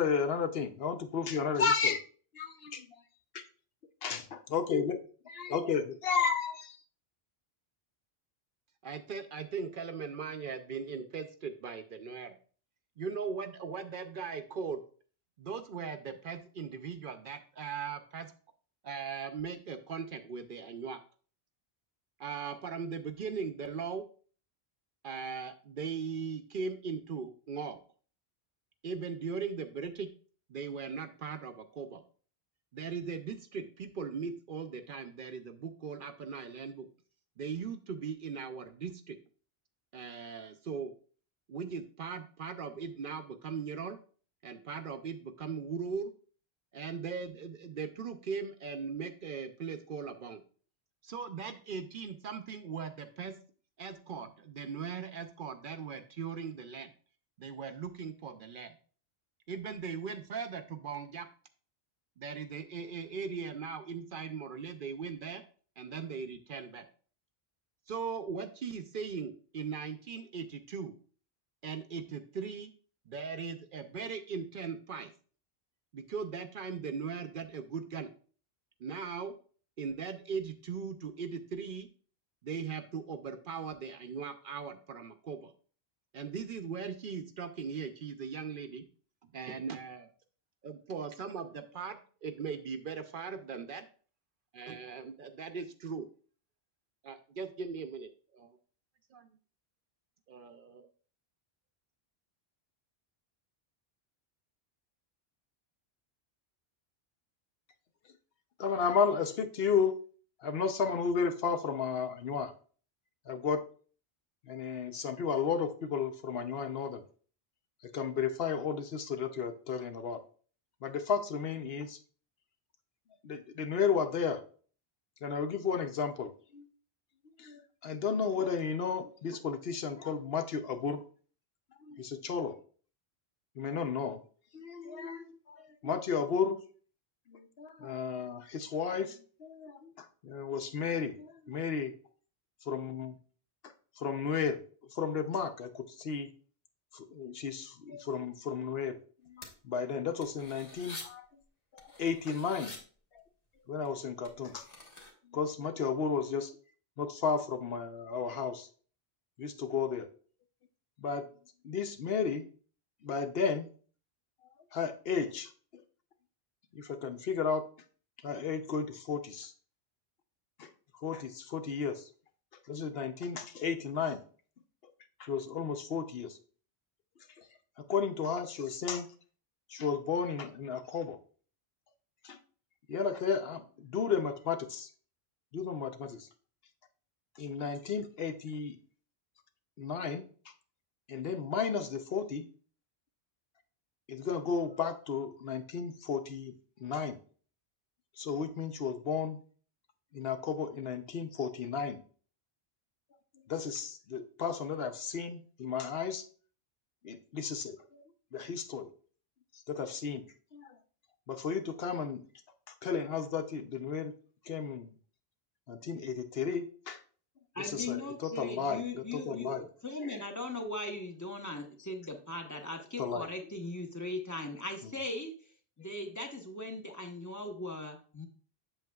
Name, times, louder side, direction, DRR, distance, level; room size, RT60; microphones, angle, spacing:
voice 1, 0.0-2.0 4.0-4.2 4.5-5.0 5.4-6.8 108.6-110.0 110.4-112.5 113.3-113.6 114.5-117.0 117.9-120.2 120.8-122.0 123.2-124.4 125.2-126.6 127.4-131.0 131.9-132.5 133.6-134.2 134.5-135.4 135.8-136.6 137.3-141.9 142.7-143.1 144.0-144.6 145.0-145.7 146.0-146.3 146.9-149.0 149.3-151.2 151.7-152.7 153.7-154.6 155.3-156.5 157.0-158.7 159.4-160.1 161.0-161.3 161.6-162.4 163.0-163.7 164.7-165.5 166.8-167.6 168.2-169.5 171.0-172.0 172.7-174.2 175.2-176.3 177.9-179.1 179.7-181.2 182.2-182.4 182.9-184.9 185.5-186.3 187.4-188.8 189.8-190.2 191.1-192.4 194.1-196.5 196.8-197.2 198.2-199.4 200.1-202.0 203.5-206.2 207.0-207.8 208.3-208.9 209.7-210.2 210.5-210.7 211.3-212.2 212.8-214.1 214.5-214.9 215.7-217.0 217.6-218.8 219.3-219.6 220.0-220.1 223.0-223.3, left 6 dB, 70° left, 8 dB, 0.9 m, -33 dB
voice 2, 8.8-12.4 13.0-14.8 15.4-18.3 18.8-21.0 22.2-24.0 25.0-27.8 28.8-30.1 30.5-32.0 32.7-36.9 37.4-39.2 39.9-40.9 41.5-44.0 44.4-46.1 46.7-50.4 51.0-53.3 53.8-56.9 57.4-58.8 59.5-61.3 62.2-65.4 65.8-66.8 67.9-71.0 71.6-72.7 73.1-75.1 75.9-78.1 78.8-79.3 79.8-81.9 82.4-85.5 86.1-88.8 89.3-90.1 90.6-93.8 94.5-96.1 97.0-98.6 99.1-99.3 100.3-100.9, right 6 dB, 60° right, 8 dB, 0.7 m, -39 dB
sound 1, 149.4-149.5 150.2-151.0 151.8-152.8 153.9-154.0 154.3-155.1, left 2 dB, 40° left, 1.5 m, -47 dB
voice 3, 217.5-225.3 225.8-228.3, left 2 dB, 20° left, 3 dB, 0.9 m, -39 dB
7.8 x 7.1 x 2.3 m, 0.42 s
omnidirectional pair, 1.1 m